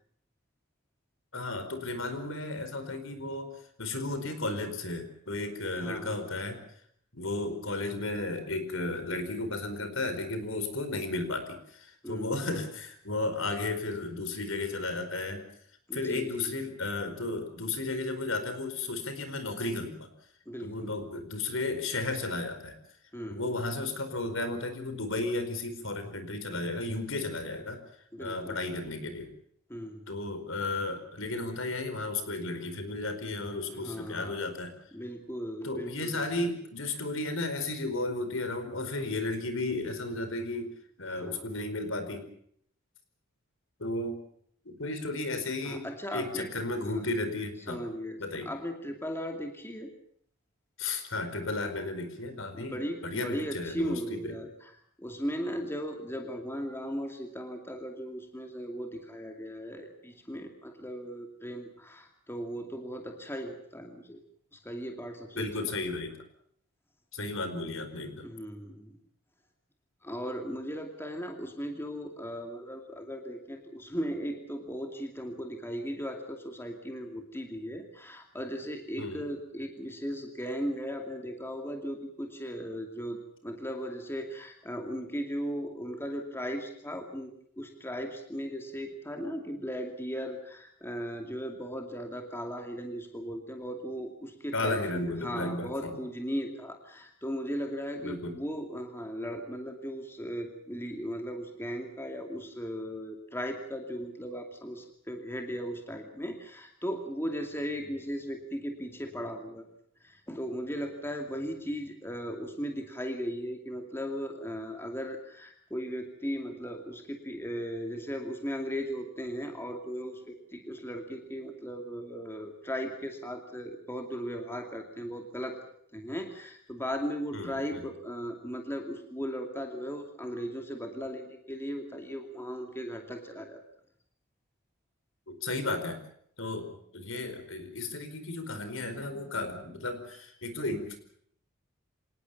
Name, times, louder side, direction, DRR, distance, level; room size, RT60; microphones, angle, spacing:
voice 1, 1.3-3.5 3.8-6.6 7.1-15.4 15.9-20.1 20.6-22.8 23.3-27.8 28.2-29.3 30.1-34.7 35.6-40.7 41.0-42.3 43.8-44.2 44.6-45.9 46.1-47.8 48.2-48.5 50.8-54.3 65.4-66.2 67.1-68.3 79.0-79.2 94.5-96.0 98.0-98.4 127.3-127.5 135.3-136.0 136.4-141.0, left 2 dB, 65° left, 9 dB, 4.8 m, -34 dB
voice 2, 5.7-6.1 12.0-12.3 15.9-16.5 20.5-21.0 23.1-23.4 28.1-28.6 29.7-30.1 33.7-34.4 34.9-36.6 41.1-41.5 45.6-46.5 46.8-47.2 47.7-49.9 52.5-54.7 55.0-64.2 64.5-65.7 68.2-68.9 70.0-87.3 87.6-109.7 110.0-125.6 125.9-133.6, equal, 10° left, 4 dB, 2.6 m, -37 dB
26.5 x 19.0 x 7.1 m, 0.65 s
head